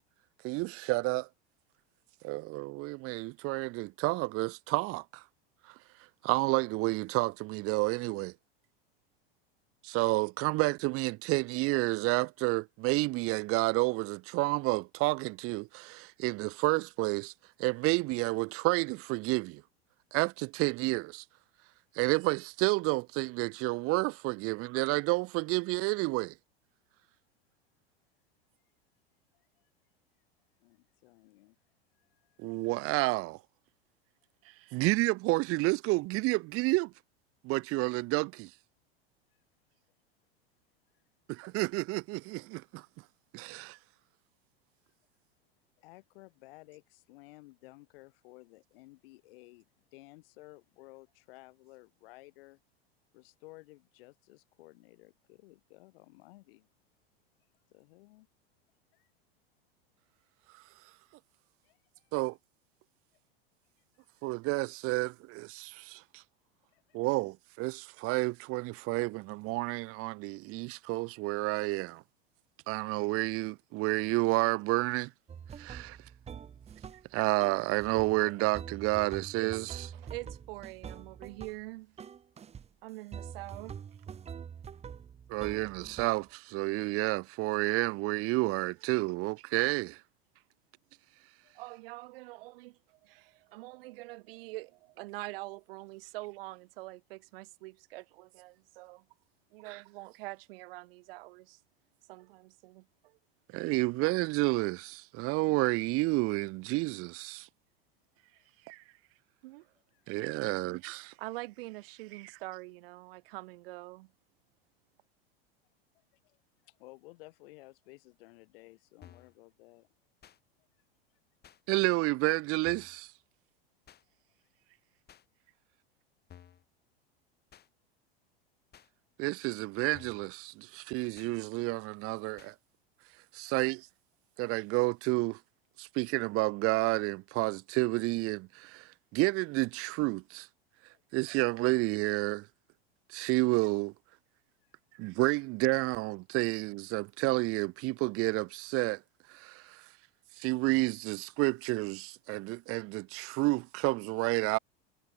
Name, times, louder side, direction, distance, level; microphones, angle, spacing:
voice 1, 0.4-1.3 2.2-5.2 6.2-8.3 9.8-17.3 17.6-19.6 20.1-21.2 21.9-26.3 32.4-33.4 34.7-36.9 37.4-38.5 41.3-42.9 43.3-43.8 62.1-62.4 64.2-66.2 66.9-72.0 72.7-75.1 75.6-76.0 77.1-79.7 85.3-90.0 99.7-99.8 103.5-107.5 108.7-108.8 110.1-111.1 121.7-123.1 129.2-132.5 133.3-133.9 134.4-135.4 135.8-140.5 141.1-142.5 143.1-143.9 145.0-149.0 149.3-149.8 150.4-154.6, right 23 dB, 45° right, 1.2 m, -30 dB
voice 2, 29.3-29.7 30.6-31.6 31.9-32.6 45.8-52.6 53.1-56.7 57.5-58.3 58.9-59.1 61.6-62.2 63.9-64.3 66.7-67.0 91.4-91.6 108.3-108.5 109.9-110.0 115.9-116.4 116.6-119.9 120.6-120.7 133.4-133.6 140.9-141.0 144.6-144.8, left 21 dB, 65° left, 7.0 m, -56 dB
sound 1, 75.3-77.1 77.4-81.7 82.0-82.7 83.1-86.3, right 7 dB, 20° right, 1.1 m, -45 dB
voice 3, 79.4-82.0 82.8-83.8 90.4-90.5 91.6-99.1 99.5-101.6 102.1-103.2 109.4-109.7 111.2-114.1, right 21 dB, 65° right, 3.5 m, -45 dB
sound 2, 119.0-119.4 120.2-120.4 121.4-121.6 122.6-123.0 123.9-124.0 125.1-125.3 126.3-126.7 127.5-127.7 128.7-128.9 129.9-130.3 131.2-131.3 132.4-132.5, left 9 dB, 30° left, 6.6 m, -55 dB
hypercardioid pair, 100°, 31 cm